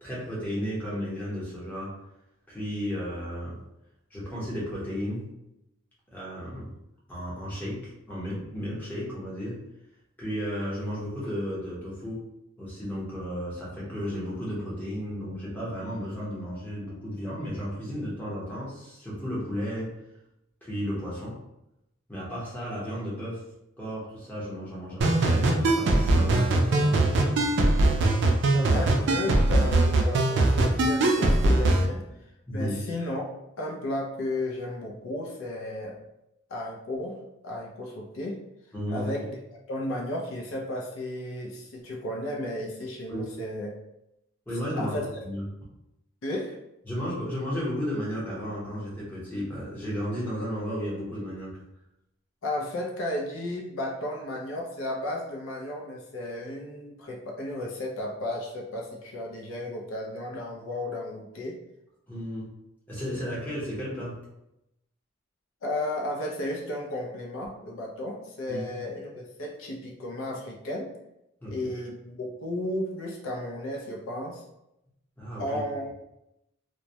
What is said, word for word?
très protéinées comme les graines de soja. Puis, euh, je prends aussi des protéines euh, en, en shake, en milk, milkshake, on va dire. Puis, euh, je mange beaucoup de, de tofu aussi, donc euh, ça fait que j'ai beaucoup de protéines. Donc, j'ai pas vraiment besoin de manger beaucoup de viande, mais j'en cuisine de temps en temps, surtout le poulet, puis le poisson. Mais à part ça, la viande de bœuf, porc, tout ça, je mange, j'en mange à peu près. Ben, sinon, un plat que j'aime beaucoup, c'est haricots, haricots sautés, Mhm. avec des bâtons de manioc. Je ne sais pas si, si tu connais, mais ici chez nous, Oui, c'est. oui, moi je En fait, mange c'est manioc. eux. Je mange, je mangeais beaucoup de manioc avant, quand j'étais petit. Bah, j'ai grandi dans un endroit où il y a beaucoup de manioc. En fait, quand il dit bâton de manioc, c'est à base de manioc, mais c'est une, prépa- une recette à part. Je ne sais pas si tu as déjà eu l'occasion d'en voir ou d'en goûter. Hmm. C'est c'est laquelle? C'est quel plat? Euh, en fait, c'est juste un complément, le bâton. Hmm. C'est une recette typiquement africaine Ok. et beaucoup plus camerounaise, je pense. Ah, ok.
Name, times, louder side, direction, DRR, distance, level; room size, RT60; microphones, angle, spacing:
voice 1, 0.0-1.9 2.5-3.6 4.1-5.3 6.1-6.7 7.1-9.6 10.2-12.2 12.6-19.9 20.6-21.3 22.1-23.4 23.8-27.3 32.5-32.7 38.7-39.1 43.1-43.2 44.5-44.9 45.2-45.4 46.8-51.5 62.1-62.5 62.9-64.2 68.5-68.8 71.4-71.8 75.2-75.6, equal, 10° left, -7 dB, 0.8 m, -33 dB
sound 1, 25.0-31.9, right 2 dB, 55° right, 0.3 m, -22 dB
voice 2, 28.5-32.0 32.5-33.3 33.6-36.0 36.5-38.4 38.9-39.4 39.7-43.7 44.8-45.1 46.2-46.6 52.4-61.6 65.6-70.9 71.5-74.4 75.4-75.9, left 1 dB, 70° left, -1 dB, 0.4 m, -33 dB
2.1 x 2.1 x 2.7 m, 0.85 s
head